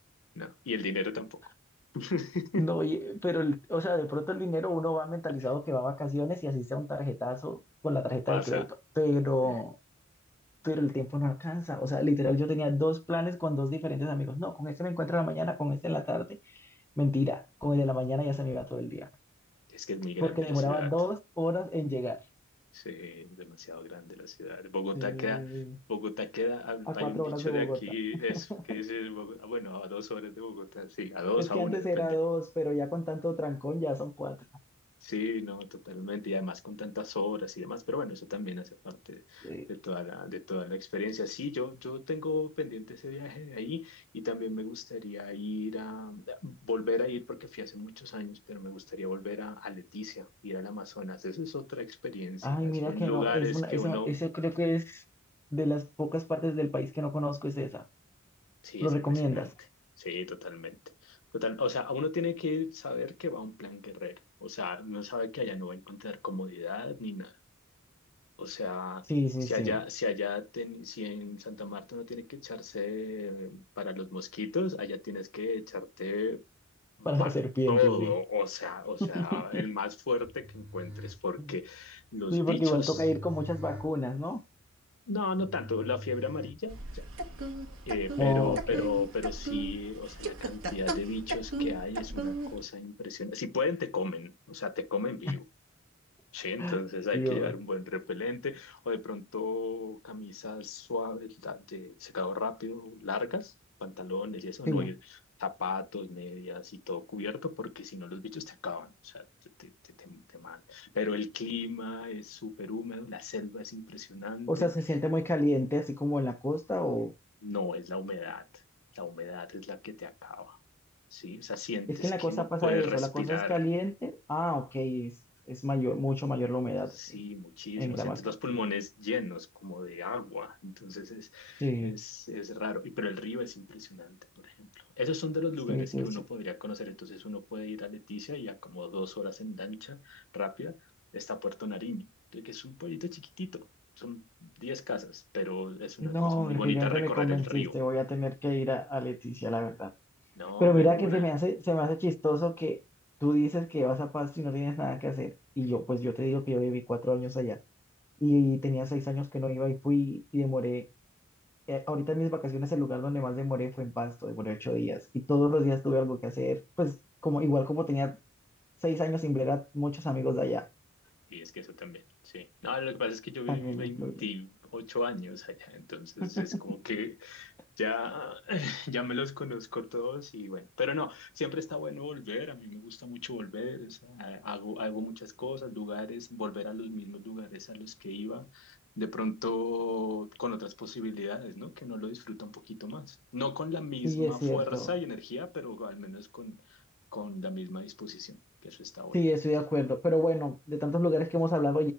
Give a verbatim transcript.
No, y el dinero tampoco. No, y- pero, el- o sea, de pronto el dinero uno va mentalizado que va a vacaciones y así sea un tarjetazo con la tarjeta de Pasa. crédito, pero, pero el tiempo no alcanza. O sea, literal, yo tenía dos planes con dos diferentes amigos. No, con este me encuentro en la mañana, con este en la tarde. Mentira, con el de la mañana ya se me iba todo el día, Es que es muy porque grande la demoraba ciudad. dos horas en llegar. Sí, demasiado grande la ciudad. Bogotá queda, Eh, Bogotá queda, a a hay un cuatro horas de dicho de Bogotá. aquí, es que dice, Bogotá, bueno, a dos horas de Bogotá, sí, a dos, Es a que una, antes era depende. dos, pero ya con tanto trancón ya son cuatro. Sí, no, totalmente, y además con tantas horas y demás, pero bueno, eso también hace parte de Sí. toda la, de toda la experiencia. Sí, yo, yo tengo pendiente ese viaje de ahí y también me gustaría ir a, volver a ir porque fui hace muchos años, pero me gustaría volver a, a Leticia, ir al Amazonas. Esa es otra experiencia, Ay, mira son que no, es lugares una, que esa, uno, eso creo que es de las pocas partes del país que no conozco, es esa. sí, ¿Lo es recomiendas? impresionante. Sí, totalmente. Total, o sea, uno tiene que saber que va a un plan guerrero. O sea, no sabe que allá no va a encontrar comodidad ni nada. O sea, Sí, sí, si allá, sí. si allá ten- si en Santa Marta no tiene que echarse eh, para los mosquitos, allá tienes que echarte Para las para serpientes, todo. sí. O sea, o sea, el más fuerte que encuentres, porque Sí, los porque igual toca ir bichos, con muchas vacunas, ¿no? no, no tanto, la fiebre amarilla, ya. Eh, pero, Ok. pero, pero sí, o sea, la cantidad de bichos que hay es una cosa impresionante. Si pueden, te comen, o sea, te comen vivo. Sí, entonces hay que llevar Dios. un buen repelente o de pronto camisas suaves, la- de secado rápido, largas, pantalones y eso, no ir Sí. zapatos, medias y todo cubierto porque si no los bichos te acaban, o sea, te, te, te, te- te matan. Pero el clima es súper húmedo, la selva es O sea, impresionante. se siente muy caliente, así como en la costa, o No, es la humedad, la humedad es la que te acaba, ¿sí? O sea, es que en sientes la que costa no pasa puedes eso, la costa es respirar. caliente. Ah, ok, es, es mayor, mucho mayor la humedad, sí, Sí, en muchísimo. Gran Sientes los Manzana. pulmones llenos como de agua. Entonces es, Sí, es, es raro. Y, pero el río es impresionante, por ejemplo. Esos son de los sí, lugares que sí, uno sí. podría conocer. Entonces uno puede ir a Leticia y a como dos horas en lancha rápida está Puerto Nariño, que es un pueblito chiquitito. Son diez casas, pero es una cosa No, muy bonita gigante, me recorrer el convenciste, río. voy a tener que ir a, a Leticia, la verdad. No, Pero de mira que se me una. hace, se me hace chistoso que tú dices que vas a Pasto y no tienes nada que hacer. Y yo, pues yo te digo que yo viví cuatro años allá. Y tenía seis años que no iba y fui y demoré. Eh, ahorita en mis vacaciones el lugar donde más demoré fue en Pasto, demoré ocho días. Y todos los días tuve algo que hacer. Pues como igual como tenía seis años sin ver a muchos amigos de allá. Y es que eso también, sí. No, lo que pasa es que yo viví También influye. veintiocho años allá, entonces es como que ya, ya me los conozco todos y bueno, pero no, siempre está bueno volver, a mí me gusta mucho volver, o sea, hago, hago muchas cosas, lugares, volver a los mismos lugares a los que iba, de pronto con otras posibilidades, ¿no? Que no lo disfruta un poquito más, no con la Sí, es misma fuerza y cierto. energía, pero al menos con, con la misma disposición, que eso está bueno. Sí, estoy de acuerdo. Pero bueno, de tantos lugares que hemos hablado,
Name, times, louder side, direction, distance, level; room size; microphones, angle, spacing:
voice 1, 0.4-1.4 1.9-2.7 8.3-8.7 9.4-9.6 19.7-20.9 22.7-25.4 25.9-32.2 35.0-54.2 58.6-59.5 60.0-60.8 61.0-67.3 68.4-69.0 69.4-76.4 77.0-77.4 77.7-83.0 85.1-87.0 87.9-95.4 96.3-103.5 103.8-105.0 105.4-109.3 109.6-109.7 110.0-114.7 117.4-118.4 118.9-120.6 121.1-123.6 126.9-134.7 135.0-140.8 141.1-143.6 144.0-147.8 150.4-151.3 171.3-196.6 197.1-199.2, left 4 dB, 80° left, 0.8 m, -35 dB
voice 2, 2.5-7.6 7.8-8.6 9.0-9.8 10.6-16.4 17.0-19.1 20.2-22.2 25.0-25.8 27.0-27.8 28.3-28.4 31.4-34.4 39.4-39.7 52.4-55.0 55.5-57.8 58.8-59.5 69.1-69.7 77.0-78.1 79.0-79.6 82.3-84.4 88.2-88.9 95.3-95.4 96.6-96.8 97.1-97.5 104.7-104.9 114.5-117.1 121.9-125.1 125.5-126.9 127.8-128.2 131.6-131.9 135.7-136.2 146.0-149.9 150.6-152.8 153.2-157.6 158.2-160.9 161.7-167.0 167.2-168.2 168.8-170.7 173.5-174.1 176.2-176.4 194.0-194.9 199.1-201.9, left 1 dB, 10° left, 0.6 m, -30 dB
sound 1, 80.1-87.1, equal, 5° right, 2.2 m, -45 dB
sound 2, 86.7-92.6, right 2 dB, 80° right, 1.4 m, -36 dB
6.4 x 3.6 x 4.5 m
head